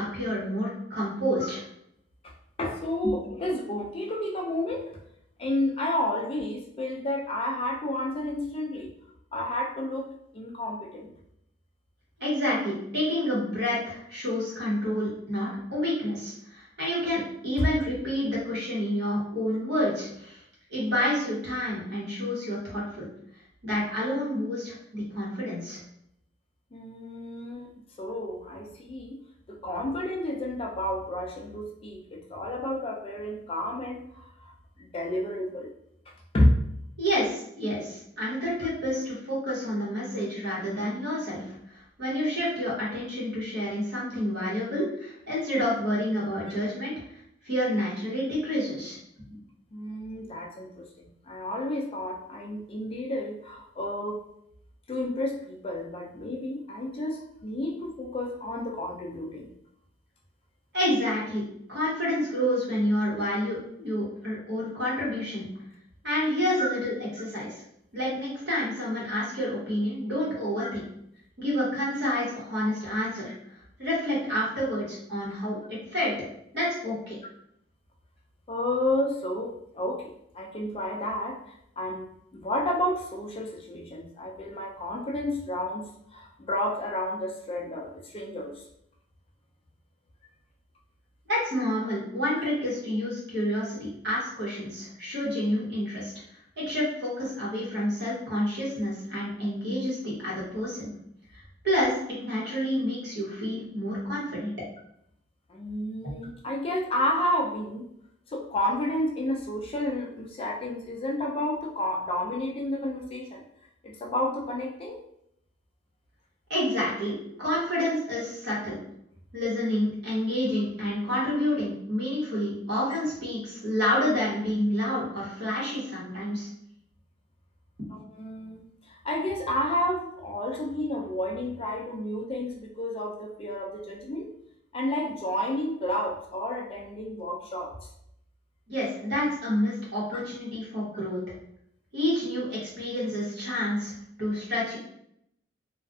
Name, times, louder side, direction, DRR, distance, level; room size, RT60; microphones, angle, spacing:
voice 1, 0.0-1.6 12.2-20.4 20.7-23.0 23.6-25.8 37.0-41.4 41.7-47.2 47.4-49.0 49.3-49.4 60.7-61.4 61.7-65.5 66.0-67.5 67.9-70.8 71.4-73.3 73.8-76.1 76.5-77.2 91.3-96.1 96.6-100.9 101.3-104.5 116.5-118.8 119.3-126.5 138.7-141.2 141.9-144.8, left 1 dB, 60° right, -5 dB, 1.1 m, -29 dB
voice 2, 2.6-4.9 5.4-8.9 9.3-11.1 17.6-17.7 26.7-27.7 28.0-29.2 29.5-34.5 34.8-35.7 36.1-36.5 49.7-54.2 54.9-59.5 66.6-66.7 70.6-70.7 78.5-80.1 80.3-82.1 82.3-88.6 105.5-107.9 108.3-113.4 113.8-115.0 127.9-128.6 128.9-134.3 134.7-137.7, left 1 dB, 30° left, -1 dB, 0.4 m, -31 dB
2.5 x 2.3 x 2.3 m, 0.73 s
head